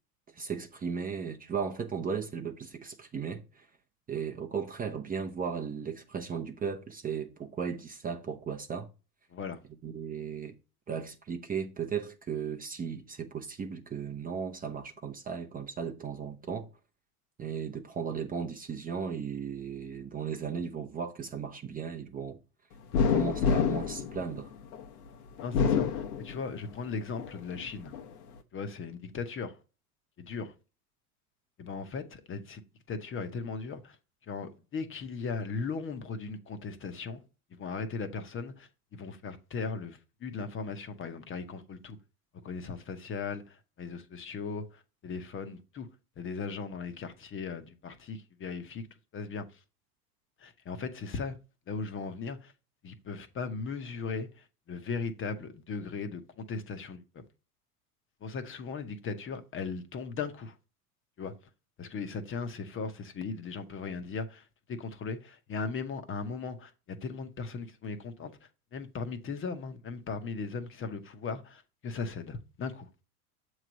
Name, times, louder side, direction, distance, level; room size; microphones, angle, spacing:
voice 1, 0.3-3.7 4.1-8.9 9.8-10.5 10.9-16.7 17.4-22.4 23.1-24.5, right 6 dB, 20° right, 0.7 m, -36 dB
sound 1, 22.9-24.8 25.4-26.7 27.2-28.1, left 6 dB, 80° left, 1.1 m, -28 dB
voice 2, 25.4-27.9 28.5-29.6 30.2-30.5 31.6-34.0 34.2-37.2 37.5-42.0 42.4-45.9 46.2-48.9 49.1-49.6 50.4-51.4 51.7-52.5 52.8-57.2 58.2-60.6 61.2-61.3 61.8-68.4 68.7-72.9, left 4 dB, 25° left, 0.8 m, -38 dB
7.3 x 3.2 x 5.1 m
hypercardioid pair, 95°, 45 cm